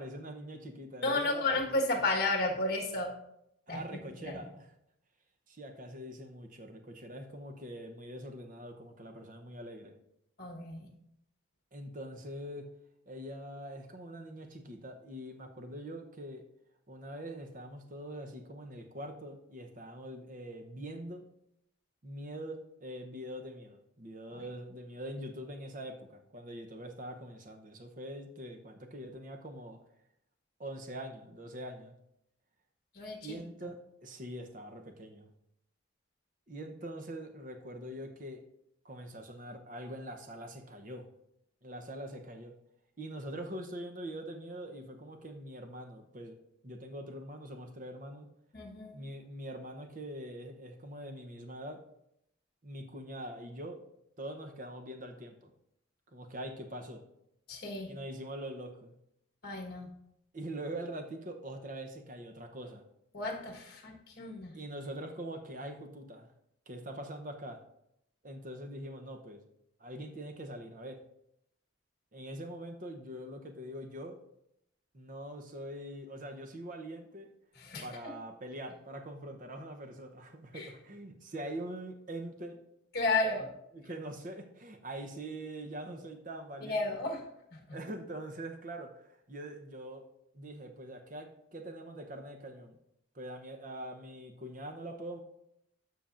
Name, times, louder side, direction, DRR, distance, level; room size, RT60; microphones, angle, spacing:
voice 1, 0.0-1.7 3.7-4.7 5.5-10.0 11.7-12.6 13.1-16.4 16.9-21.2 22.0-29.8 30.6-32.0 33.2-35.3 36.5-38.4 38.8-41.1 41.6-42.5 43.0-46.3 46.6-48.3 48.9-51.8 52.6-53.8 54.2-55.4 56.1-57.0 57.9-58.9 60.3-62.8 64.5-66.3 66.7-67.6 68.2-69.4 69.8-71.0 72.1-74.2 74.9-77.3 77.8-82.6 83.7-87.0 87.7-90.0 90.3-92.8 93.1-95.2, right 1 dB, 40° right, 5 dB, 0.8 m, -43 dB
voice 2, 1.0-3.1 3.7-3.8 4.2-4.3 10.4-10.9 32.9-33.4 48.5-49.0 57.5-57.9 59.4-59.9 63.1-64.5 77.6-78.1 80.5-80.7 82.9-83.5 86.6-87.2 87.5-87.6, left 2 dB, 50° left, 1 dB, 1.4 m, -32 dB
12.5 x 5.7 x 2.5 m, 0.78 s
head